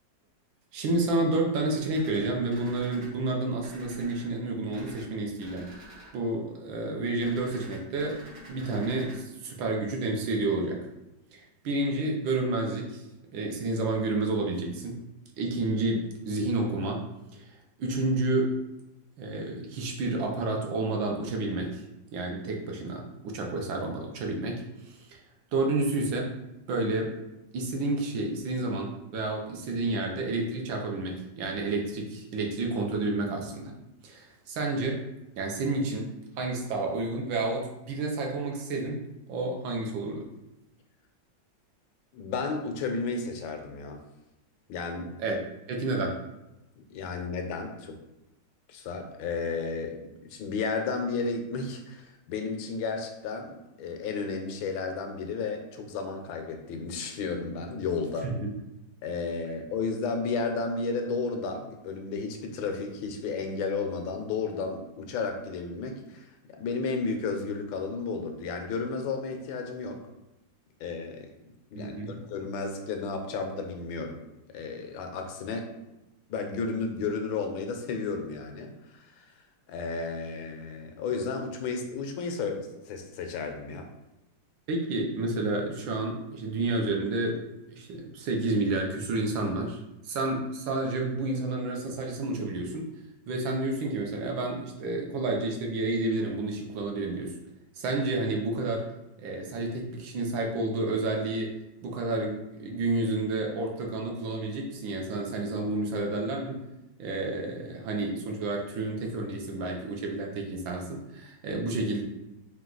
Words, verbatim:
Şimdi sana dört tane seçenek vereceğim ve bunların bunlardan aslında senin için en uygun olanı seçmeni isteyeceğim. Bu e, vereceğim dört seçenekte bir tane süper gücü temsil ediyor olacak. Birinci, görünmezlik. E, istediğin zaman görünmez olabileceksin. İkinci, zihin okuma. Üçüncü, e, hiçbir aparat olmadan uçabilmek. Yani tek başına uçak vesaire olmadan uçabilmek. Dördüncüsü ise böyle istediğin kişiye istediğin zaman veya istediğin yerde elektrik çarpabilmek. Yani elektrik elektriği kontrol edebilmek aslında. Sence yani senin için hangisi daha uygun veya birine sahip olmak isteydin, o hangisi olurdu? Ben uçabilmeyi seçerdim ya. Yani Evet. Peki neden? yani neden? Çok güzel. Ee, şimdi bir yerden bir yere gitmek benim için gerçekten e, en önemli şeylerden biri ve çok zaman kaybettiğimi düşünüyorum ben yolda. Ee, o yüzden bir yerden bir yere doğrudan, önümde hiçbir trafik, hiçbir engel olmadan doğrudan uçarak gidebilmek benim en büyük özgürlük alanım bu olurdu. Yani görünmez olmaya ihtiyacım yok. Ee, yani gör- görünmezlikle ne yapacağımı da bilmiyorum. Ee, a- aksine ben görünür, görünür olmayı da seviyorum yani. Ee, o yüzden uçmayı uçmayı se- se- seçerdim ya. Peki mesela şu an işte dünya üzerinde işte sekiz milyar küsur insan var. Sen sadece bu insanların arasında sadece sen uçabiliyorsun. Ve sen diyorsun ki mesela ben işte kolayca işte bir yere gidebilirim, bunun için kullanabilirim diyorsun. Sence hani bu kadar e, sadece tek bir kişinin sahip olduğu özelliği bu kadar gün yüzünde ortak anda kullanabilecek misin? Yani sana, sence sana bunu müsaade ederler mi? E, hani sonuç olarak türünün tek örneğisin, belki uçabilen tek insansın. E, bu şekilde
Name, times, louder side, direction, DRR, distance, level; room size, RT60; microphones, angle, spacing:
voice 1, 0.7-5.7 6.1-8.2 8.5-10.8 11.3-13.0 13.3-15.0 15.4-17.1 17.3-17.5 17.8-18.6 19.2-21.8 22.1-25.2 25.5-26.3 26.7-27.1 27.5-33.7 34.0-35.0 35.4-36.1 36.4-39.0 39.3-40.3 45.2-45.4 45.7-46.2 58.2-58.5 71.7-72.2 84.7-87.4 87.7-89.8 90.0-92.9 93.3-97.3 97.8-98.9 99.2-101.5 101.8-106.6 107.0-112.0, right 2 dB, 85° right, 1 dB, 1.5 m, -30 dB
sound 1, 1.9-3.1 3.6-4.2 4.7-5.1 5.4-6.1 7.2-9.2, equal, 70° right, 1.8 m, -47 dB
voice 2, 42.1-44.0 44.7-45.1 46.8-48.0 48.7-58.3 59.0-66.3 66.5-70.0 70.8-71.3 71.7-74.2 74.5-75.7 76.3-79.3 79.7-83.9, left 4 dB, 85° left, 5 dB, 1.4 m, -33 dB
4.5 x 2.3 x 3.8 m, 0.95 s
omnidirectional pair, 2.0 m